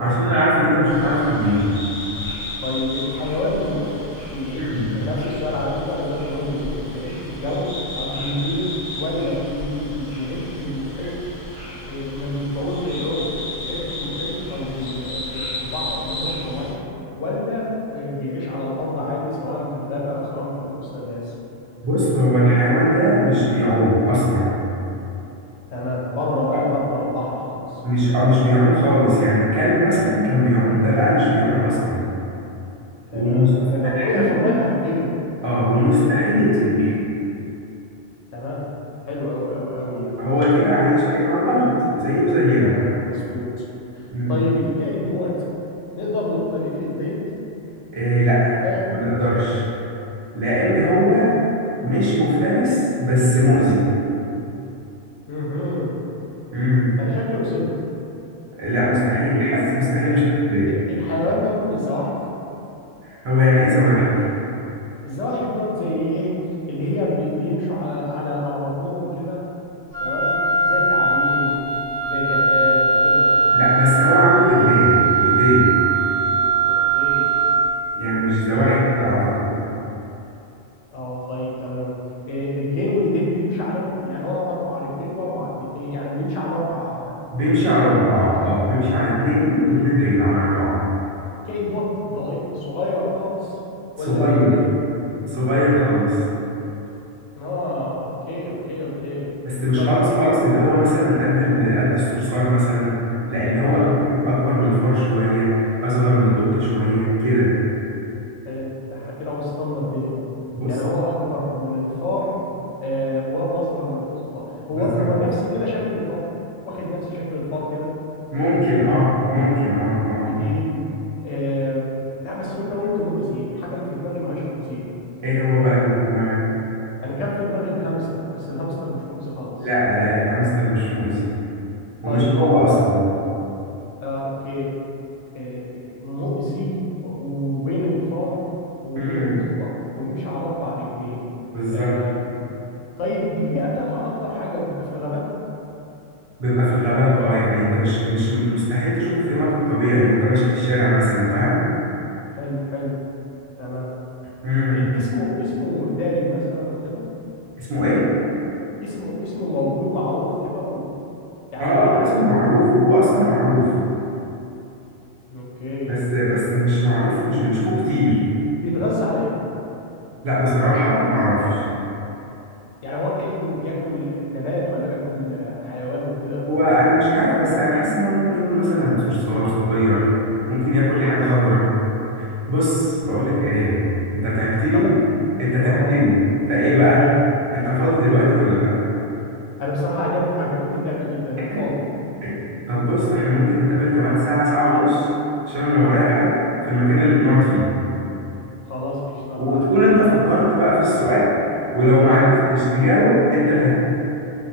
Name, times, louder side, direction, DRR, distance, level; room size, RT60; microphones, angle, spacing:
voice 1, 0.0-1.7 4.6-4.9 21.8-24.6 26.5-26.6 27.8-32.1 33.1-33.5 33.8-34.5 35.4-37.0 40.2-42.7 44.1-44.4 47.9-49.7 50.3-51.4 51.8-53.9 56.5-57.0 58.6-60.7 63.2-64.3 73.5-75.8 78.0-79.5 87.3-90.8 94.0-94.6 95.3-96.2 99.4-103.0 103.3-107.6 110.5-110.8 114.7-115.1 118.3-120.4 125.2-126.4 129.5-131.2 132.0-133.1 138.9-139.4 141.5-141.9 146.4-151.6 154.4-154.9 157.6-158.1 161.6-163.7 165.9-168.2 170.2-171.5 176.5-180.1 180.5-181.7 182.2-183.8 184.1-184.9 185.4-187.1 187.5-188.7 191.5-191.6 192.2-192.3 192.7-195.1 195.5-197.7 199.4-201.3 201.7-203.7, left 1 dB, 60° right, -9 dB, 1.0 m, -18 dB
sound 1, 0.9-16.7, left 1 dB, 45° left, 1.1 m, -33 dB
voice 2, 2.6-3.9 4.3-11.2 11.8-13.3 13.6-16.8 17.2-21.3 25.7-27.8 33.1-35.1 38.3-38.7 39.1-40.2 42.6-43.6 43.9-45.4 46.0-47.2 48.6-49.1 55.3-56.0 57.0-57.8 60.1-60.3 60.7-62.2 65.0-66.4 66.7-69.4 70.0-71.6 72.0-73.4 76.6-77.4 78.6-78.9 80.9-82.0 82.2-87.1 87.6-88.0 88.3-88.6 91.4-93.6 94.0-94.6 95.5-95.8 97.3-99.4 99.8-100.2 103.6-104.0 108.5-110.2 110.7-112.4 112.8-116.3 116.6-117.9 118.7-119.1 120.2-120.9 121.2-122.0 122.2-124.9 125.7-126.0 127.0-129.7 132.1-132.8 134.0-134.8 135.3-138.5 138.8-141.3 141.7-142.4 143.0-145.3 152.3-153.0 153.6-154.0 154.7-157.1 158.8-161.0 161.5-162.1 165.3-166.0 168.5-169.4 172.8-176.9 183.0-183.2 184.7-184.9 185.5-186.0 187.0-187.2 189.6-191.9 198.7-199.7 202.0-202.3, left 1 dB, 90° left, -5 dB, 1.0 m, -26 dB
Wind instrument woodwind instrument, 69.9-77.7, right 4 dB, 40° right, 1.4 m, -18 dB
2.5 x 2.4 x 2.7 m, 2.9 s
omnidirectional pair, 1.2 m